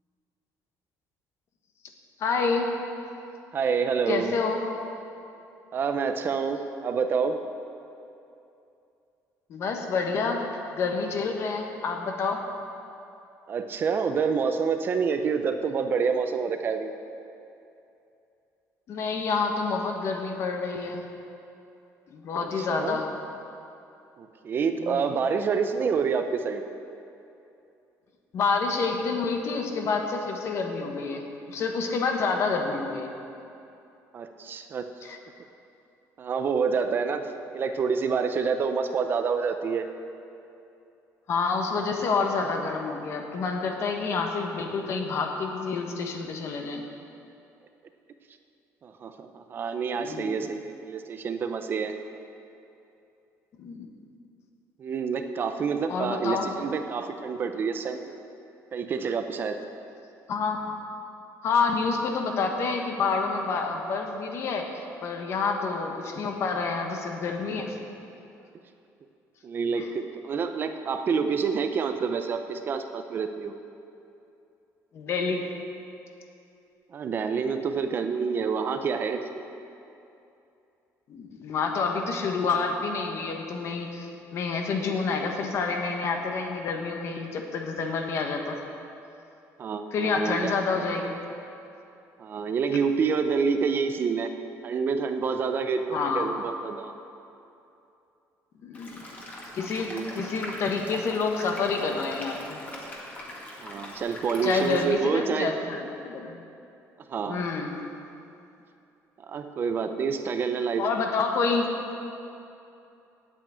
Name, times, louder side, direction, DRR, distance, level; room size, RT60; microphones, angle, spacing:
voice 1, 2.2-2.7 4.1-4.6 9.5-10.4 10.7-12.4 18.9-21.1 22.1-23.1 24.8-25.1 28.3-33.1 35.0-35.2 41.3-46.8 49.9-50.4 53.6-53.9 55.9-56.5 60.3-60.6 61.4-64.7 65.0-67.8 69.8-69.9 74.9-75.4 81.1-88.6 89.9-91.2 95.9-96.3 98.6-99.0 99.5-102.6 104.4-106.4 107.3-107.8 110.8-111.7, left 4 dB, 45° left, 3 dB, 1.3 m, -28 dB
voice 2, 3.5-4.3 5.7-7.4 13.5-16.9 22.3-23.0 24.2-26.6 34.1-35.2 36.2-37.3 37.5-39.8 48.8-51.9 54.8-58.0 58.7-59.6 69.4-73.5 76.9-79.3 89.6-91.1 92.2-94.3 94.6-96.9 99.9-100.1 103.6-105.5 107.1-107.4 109.3-111.1, right 5 dB, 35° right, 7 dB, 0.6 m, -28 dB
sound 1, 98.7-104.9, left 1 dB, 25° left, 1.8 m, -41 dB
8.6 x 8.5 x 8.6 m, 2.7 s
cardioid pair, 160°, 6 cm